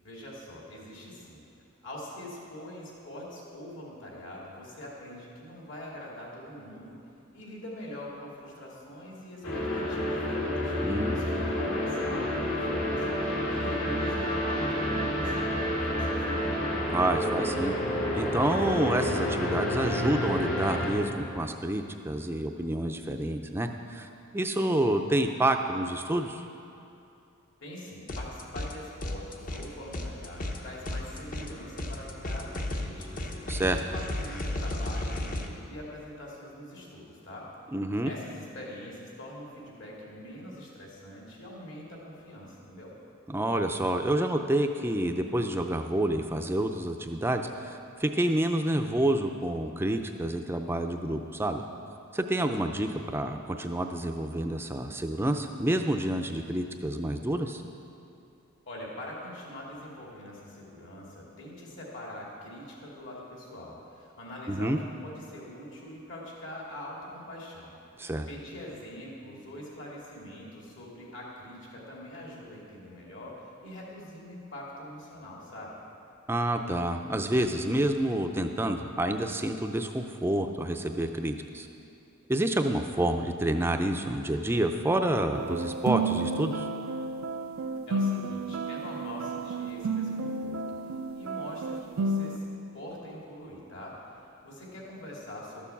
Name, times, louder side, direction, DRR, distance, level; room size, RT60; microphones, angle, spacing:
voice 1, 0.0-1.4 1.8-7.0 7.3-10.8 11.1-16.5 27.6-37.5 38.0-43.0 58.7-67.7 68.3-75.8 87.9-90.8 91.1-95.6, left 1 dB, 60° left, -3 dB, 2.7 m, -43 dB
sound 1, 9.4-20.9, equal, 85° left, 2.6 m, -29 dB
voice 2, 10.8-11.4 16.9-17.7 18.1-24.1 24.3-26.4 33.5-33.8 37.7-38.1 43.3-51.6 52.1-57.6 64.5-64.8 68.0-68.3 76.3-81.7 82.3-86.7, right 1 dB, 10° right, 5 dB, 0.5 m, -28 dB
sound 2, 28.1-28.7 29.0-35.5, left 1 dB, 40° left, 0.9 m, -35 dB
sound 3, 85.3-92.4, right 3 dB, 85° right, 0.5 m, -31 dB
12.5 x 6.9 x 7.2 m, 2.7 s
head